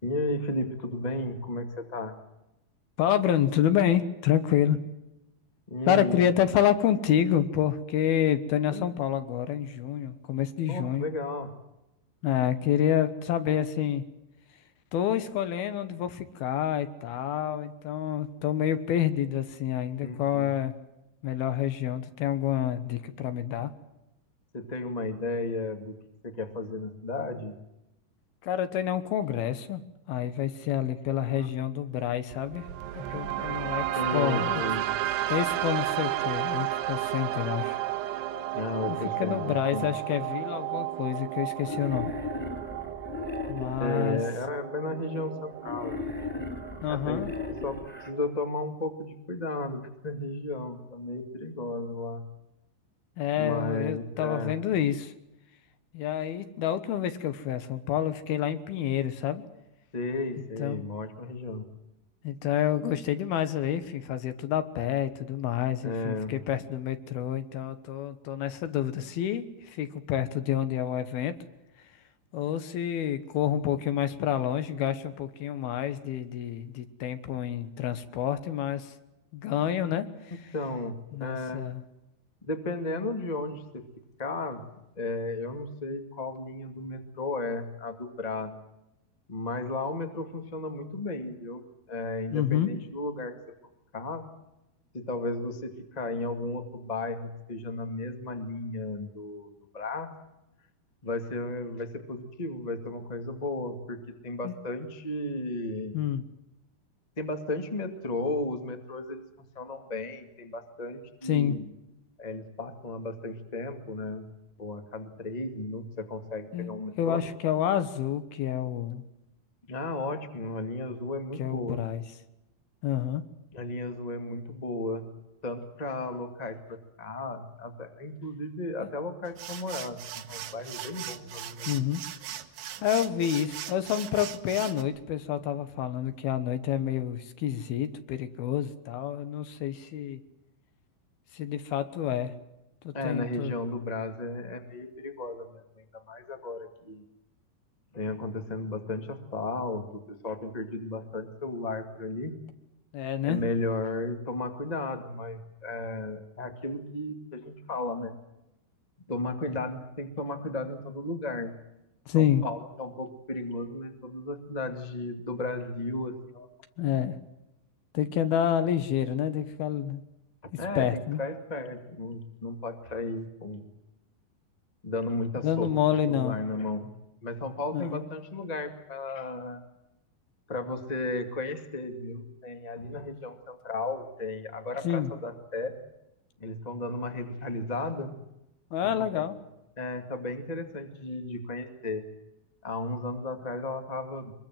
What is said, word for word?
E aí, Felipe, tudo bem? Como é que você tá? Fala, Bruno, tudo bem? Tranquilo. E Cara, eu queria aí? até falar contigo, porque tô indo a São Hum, Paulo agora, em junho, começo de Pô, que junho. legal. É, queria saber, assim, tô escolhendo onde vou ficar e tal, então tô meio perdido, assim, ainda qual é Uhum. a melhor região. Tu tem alguma dica pra me dar? Você tem uma ideia do que você quer fazer na cidade? Cara, eu tô indo a um congresso, aí vai ser ali pela Ah, região do Brás, sabe? É o, é o Expo, sei, sei. Expo não sei o que, Expo Center, eu acho. Ah, E eu tô fica no sabendo. Brás, acho que é Vila alguma coisa, que eu esqueci o nome. É, Mas, é bem na região central aqui. É aham, bem, só precisa tomar um pouco de cuidado com essa região, tá meio perigosa lá. é, eu eu Mas, tava é, vendo isso. E aí, da última vez que eu fui a São Paulo, eu fiquei lá em Pinheiro, sabe? sei, sei, Então, uma ótima região. então eu gostei demais ali, enfim, fazia tudo a pé e tudo mais, enfim, fiquei É, perto do metrô, então eu tô, tô nessa dúvida. Se fico perto de onde é o evento, ou se corro um pouquinho mais para longe, gasto um pouquinho mais de, de, de tempo em transporte, mas ganho, né? então, é, Nessa. dependendo de onde você ficar, é, eu não sei qual linha do metrô é a do Brás, mas lá o metrô funciona muito bem, viu? É, independente do Uhum. lugar que você for ficar, se talvez você ficar em algum outro bairro que esteja na mesma linha do, do Brás, vai ser, vai ser positivo, vai ser uma coisa boa, porque tem bastante Hum. tem bastante metrô, os metrôs eles funcionam bem, tem bastante. Sim. É, eles passam há bastante tempo, né? Ou a cada três minutos você consegue pegar um Eu acho que é metrô. o azul que é o, Ah, ótimo, a linha azul é que muito é o boa. Brás. Aham. A linha azul é muito boa, tanto para locais para ficar, até, inclusive até locais para morar. Assim, é um bairro bem bom na linha azul. Uhum. É, eu vi isso. Eu só me preocupei à noite. O pessoal tava falando que a noite é meio esquisito, perigoso e tal. Eu não sei se, se de fato é. Tu É, na tem, região tu... do Brás é, é meio perigosa mesmo, ainda mais agora que tem acontecendo bastante assalto, o pessoal tem perdido bastante celular por ali. É, É né? melhor tomar cuidado, mas é, é aquilo que, que a gente fala, né? Tomar cuidado, tem que tomar cuidado em todo lugar. São Paulo Sim. é um pouco perigoso, mas todas as cidades de- do Brasil, assim, elas são É. Tem que andar ligeiro, né? Tem que ficar perigo. É, tem esperto, que né? ficar esperto, não, não pode sair com, dando muita Dando sopa com o mole, celular na não. mão. Mas São Paulo tem Aham. bastante lugar para para você conhecer, viu? Tem ali na região central, tem agora a Praça Sim. da Sé, eles estão dando uma revitalizada Ah, e tá, legal. é, tá bem interessante de, de conhecer. Há uns anos atrás ela estava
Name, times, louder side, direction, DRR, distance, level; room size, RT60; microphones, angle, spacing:
voice 1, 0.0-2.2 5.7-6.2 8.7-8.9 10.7-11.5 20.0-20.5 24.5-26.0 26.2-27.6 31.3-31.5 33.9-34.9 38.5-39.9 43.8-46.1 46.9-52.2 53.3-54.6 59.9-61.6 65.8-66.3 80.5-81.7 82.4-83.8 84.2-84.6 84.9-88.5 89.3-93.4 93.9-94.3 94.9-100.1 101.0-106.0 107.2-109.2 109.5-111.7 112.2-114.3 114.6-117.2 119.7-121.8 123.5-125.1 125.4-131.8 142.9-147.0 147.9-152.4 153.2-158.2 159.1-161.6 162.1-166.5 170.6-173.7 174.8-175.7 176.1-176.9 177.2-179.6 180.5-185.8 186.4-188.2 188.8-189.2 189.8-192.1 192.6-194.3, left 2 dB, 25° left, 7 dB, 0.8 m, -34 dB
voice 2, 3.0-4.8 5.9-11.1 12.2-14.0 14.9-20.7 21.2-23.7 28.4-29.8 30.1-32.7 32.9-34.6 35.3-37.8 38.9-42.1 43.5-44.2 46.8-47.3 53.2-55.1 55.9-59.4 60.6-60.8 62.2-71.3 72.3-78.9 79.3-80.1 81.1-81.8 92.3-92.7 104.4-104.5 105.9-106.2 111.2-111.6 116.5-116.7 117.0-119.0 121.4-122.0 122.8-123.2 131.7-132.0 132.8-140.2 141.3-142.3 142.8-143.5 152.9-153.4 162.1-162.4 166.8-167.2 167.9-170.0 170.8-171.2 175.4-176.4 177.7-178.0 184.8-185.1 188.7-189.4, left 10 dB, 75° left, 11 dB, 3.0 m, -28 dB
sound 1, 32.3-48.3, right 13 dB, 90° right, 3.1 m, -33 dB
Wild animals, 41.6-44.1 45.6-48.1, left 4 dB, 5° left, 1.9 m, -36 dB
sound 2, 129.3-134.8, right 11 dB, 65° right, 1.9 m, -40 dB
24.0 x 22.5 x 7.5 m, 0.90 s
omnidirectional pair, 4.7 m